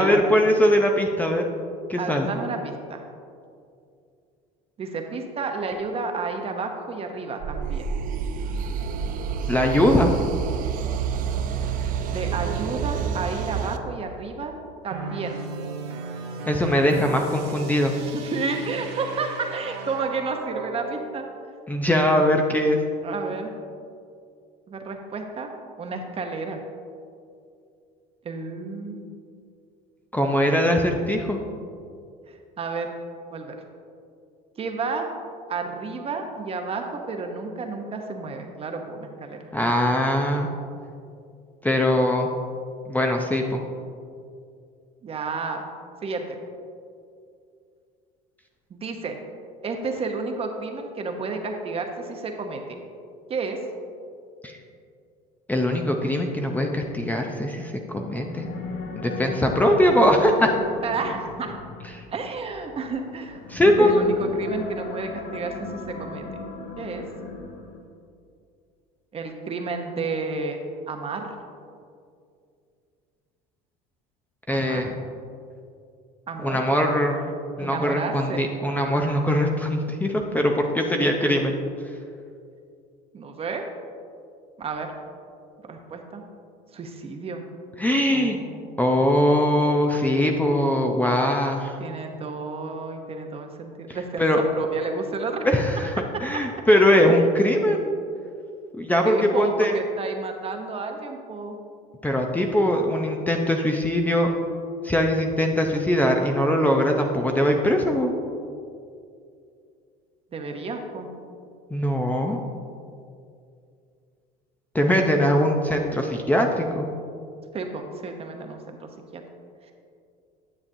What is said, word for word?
A ver, ¿cuál es eso de la pista? A ver, ¿qué sale? Dame una pista. Dice, pista le ayuda a ir abajo y arriba también. ¿La ayuda? Le ayuda a ir abajo y arriba también. Eso me deja más confundido. ¿Cómo que no sirve la pista? Ya, a ver qué es. A ver. La respuesta, una escalera. El... ¿Cómo era el acertijo? A ver, volver. Que va arriba y abajo, pero nunca, nunca se mueve. Claro, por una escalera. Ah, pero... Bueno, sí, pues. Ya, siguiente. Dice, este es el único crimen que no puede castigarse si se comete. ¿Qué es? El único crimen que no puede castigarse si se comete. Defensa propia, po. Sí, po. Es el único crimen que no puede castigarse si se comete. ¿Qué es? El crimen de amar. Eh, amor. Un amor no correspondido. Un amor no correspondido. Pero ¿por qué sería crimen? No sé. A ver. Respuesta. Suicidio. Oh, sí, pues, guau. Tiene todo, tiene todo el sentido. Defensa pero, propia le puse la otra. Pero es un crimen. Ya porque ponte. Porque está ahí matando a alguien, po. Pero a ti, por un intento de suicidio, si alguien se intenta suicidar y no lo logra, tampoco te va a ir preso, po. Deberías, po. No. Te meten a un centro psiquiátrico. Sí, po, sí, te meten a un centro psiquiátrico.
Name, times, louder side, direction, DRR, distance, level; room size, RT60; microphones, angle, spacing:
voice 1, 0.0-1.5 1.9-2.3 9.5-10.1 16.5-17.9 21.7-22.8 30.1-31.4 39.5-40.5 41.6-42.3 42.9-43.6 55.5-58.5 58.9-60.5 61.9-62.0 63.5-64.1 74.5-74.9 76.4-77.3 77.6-81.6 87.8-88.4 88.8-91.8 94.2-94.4 95.4-95.9 96.2-97.9 98.7-99.7 102.0-104.3 104.8-108.1 111.7-112.4 114.7-116.9, left 1 dB, 10° left, 2 dB, 0.5 m, -21 dB
voice 2, 2.0-3.0 4.8-7.8 12.1-14.5 14.8-15.4 18.1-21.2 23.0-23.5 24.7-25.5 25.8-26.6 28.2-29.1 32.3-32.9 33.3-33.5 34.6-35.1 35.5-39.5 45.0-45.7 46.0-46.4 48.7-49.2 49.6-52.6 53.3-53.6 60.8-61.5 62.1-66.4 66.8-67.0 69.1-70.6 70.9-71.3 74.5-74.8 76.3-76.6 77.6-78.4 81.0-81.1 83.1-83.6 84.6-84.9 85.6-86.2 86.7-87.4 88.1-89.0 91.8-95.4 96.3-96.4 97.0-97.3 99.0-101.6 110.3-111.1 117.5-119.2, right 4 dB, 30° right, 4 dB, 0.8 m, -31 dB
sound 1, 7.4-13.8, right 6 dB, 50° right, 0.5 m, -28 dB
sound 2, 14.9-21.1, right 3 dB, 65° right, 1.0 m, -36 dB
sound 3, 58.1-68.0, left 3 dB, 55° left, 0.9 m, -37 dB
9.8 x 7.1 x 2.7 m, 2.4 s
supercardioid pair, 105°, 18 cm